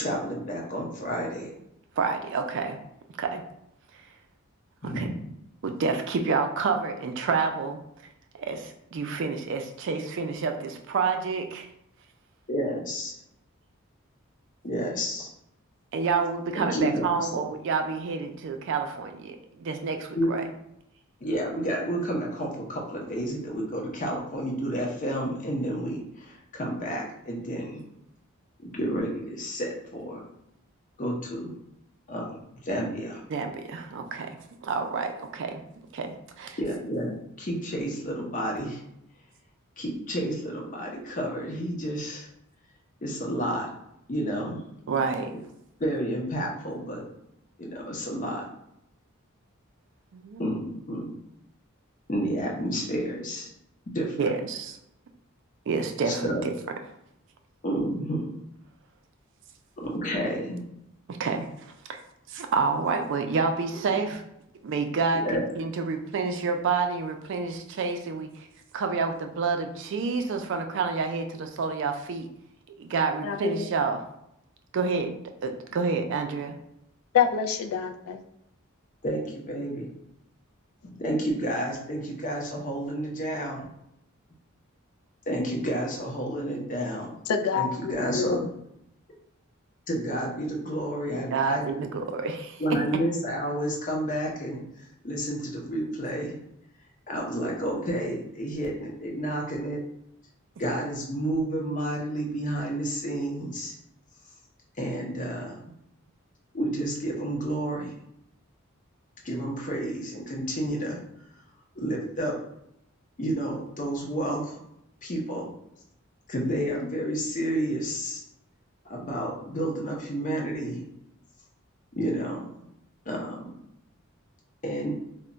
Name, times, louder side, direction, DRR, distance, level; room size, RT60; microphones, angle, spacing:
voice 1, 0.0-1.5 4.8-5.2 12.5-13.2 14.6-15.3 16.6-17.4 20.1-20.3 21.2-27.8 28.6-30.2 31.0-31.5 32.1-32.3 32.6-33.2 36.6-38.8 39.8-42.3 43.0-43.7 44.1-44.6 45.8-47.0 47.6-48.4 50.4-51.2 52.1-53.5 53.9-54.3 56.1-56.4 57.6-58.4 59.8-60.6 65.1-65.4 79.0-79.9 81.0-83.7 85.3-87.2 87.5-88.4 89.9-91.9 92.6-94.6 95.0-96.4 97.1-99.8 100.6-103.7 104.8-105.6 106.5-107.9 109.2-111.0 111.8-112.3 113.2-114.6 115.0-115.5 116.3-118.2 118.8-120.8 121.9-122.5 123.1-123.5 124.6-124.9, right 1 dB, 35° left, -1 dB, 0.6 m, -30 dB
voice 2, 2.0-2.8 3.2-3.4 4.8-5.1 5.6-7.8 8.3-11.7 15.9-20.4 33.3-34.3 34.6-35.6 35.9-36.6 44.9-45.3 50.1-50.4 54.2-54.8 55.7-56.5 61.1-62.0 62.3-64.2 64.6-68.5 68.7-72.3 72.8-74.0 74.7-75.1 75.4-76.6 91.3-92.6, right 4 dB, 60° right, 6 dB, 0.3 m, -28 dB
voice 3, 73.2-73.7 77.1-78.2 87.3-88.5, left 7 dB, 80° left, 6 dB, 0.3 m, -26 dB
2.2 x 2.1 x 3.8 m, 0.78 s
head